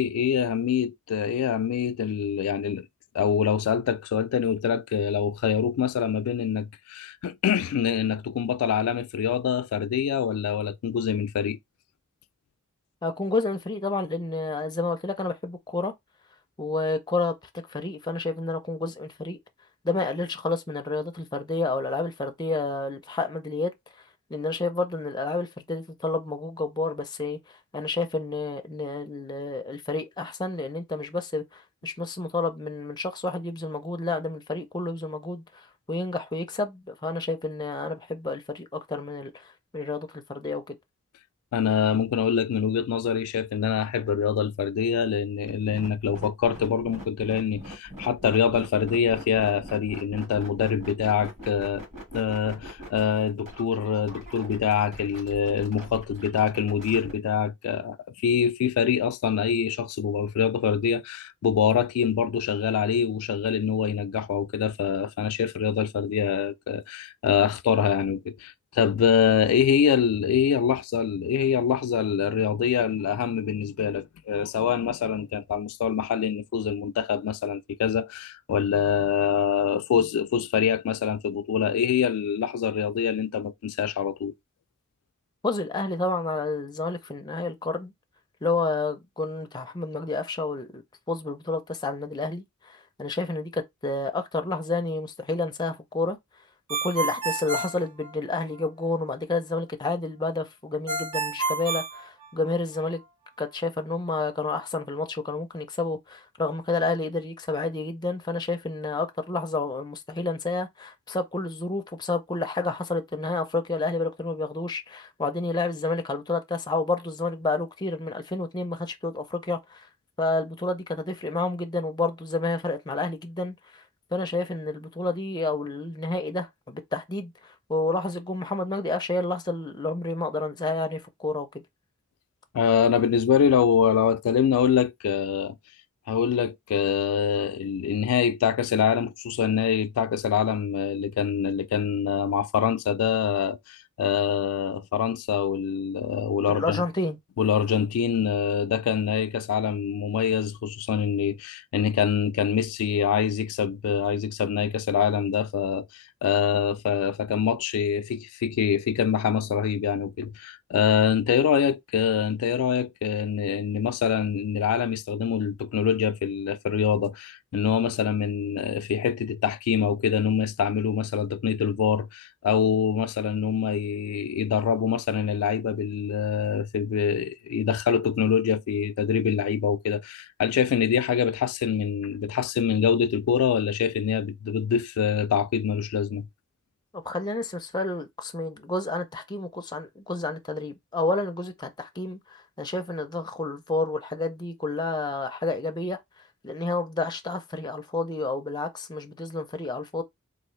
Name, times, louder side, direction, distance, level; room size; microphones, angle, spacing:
voice 1, 0.0-2.9 3.1-11.6 41.5-51.8 52.1-84.3 132.5-135.6 136.1-146.8 147.4-186.3, left 8 dB, 90° left, 0.3 m, -25 dB
voice 2, 13.0-15.9 16.6-19.4 19.8-23.7 24.3-40.8 85.4-87.9 88.4-90.8 91.1-96.2 96.8-103.0 103.4-119.9 120.2-123.8 124.1-131.5 146.5-147.2 186.9-196.0 196.4-200.0, left 3 dB, 20° left, 0.4 m, -30 dB
sound 1, 45.5-57.1, equal, 35° right, 1.6 m, -42 dB
Ringtone, 96.7-98.6 100.9-102.8, right 3 dB, 85° right, 1.3 m, -30 dB
3.4 x 2.4 x 3.1 m
head